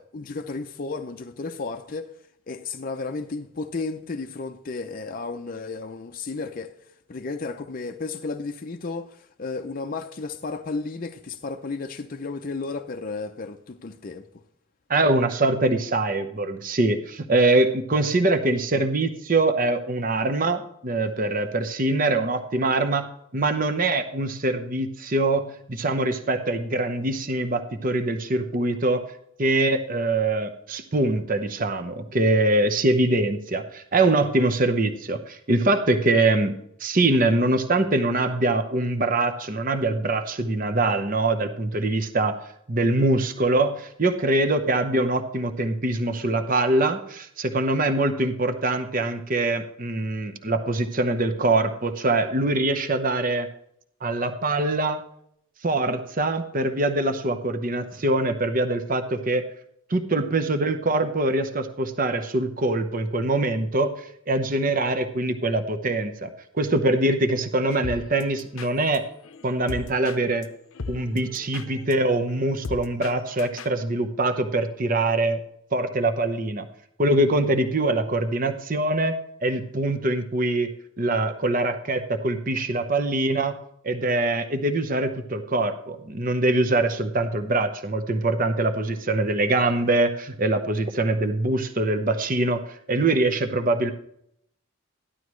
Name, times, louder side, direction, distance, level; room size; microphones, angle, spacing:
voice 1, 0.0-2.1 2.5-6.8 7.1-14.3, left 3 dB, 40° left, 0.5 m, -33 dB
voice 2, 14.9-29.0 29.4-42.4 42.7-53.5 54.0-55.0 55.6-59.4 59.9-66.3 66.5-69.0 69.4-70.5 70.9-75.4 75.7-76.7 77.0-79.1 79.4-80.7 81.0-83.5 83.8-92.6 92.9-93.9, right 2 dB, 40° right, 0.9 m, -23 dB
sound 1, 67.7-73.8, left 4 dB, 75° left, 0.7 m, -39 dB
14.0 x 11.5 x 3.1 m
head